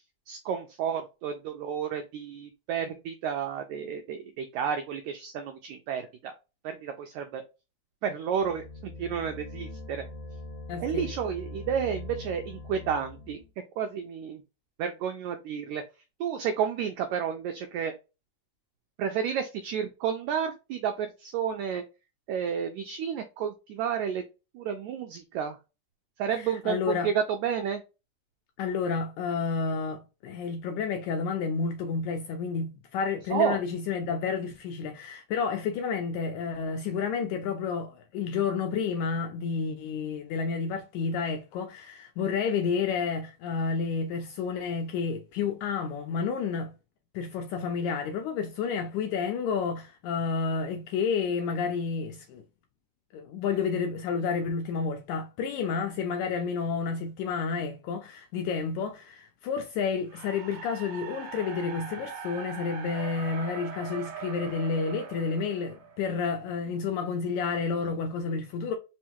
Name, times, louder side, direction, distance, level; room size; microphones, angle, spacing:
voice 1, 0.3-6.3 6.6-7.4 8.0-10.0 10.8-13.4 13.8-14.4 14.8-15.8 16.2-17.9 19.0-21.8 22.3-24.2 24.5-25.6 26.2-27.8 33.3-33.6, right 8 dB, 90° right, 1.6 m, -31 dB
sound 1, 8.3-13.5, left 2 dB, 65° left, 1.2 m, -42 dB
voice 2, 10.7-11.0 26.4-27.1 28.6-46.7 47.1-52.4 53.1-68.7, left 5 dB, 80° left, 1.7 m, -30 dB
sound 2, 60.1-66.2, right 6 dB, 70° right, 1.8 m, -41 dB
5.3 x 2.1 x 2.9 m
omnidirectional pair, 3.8 m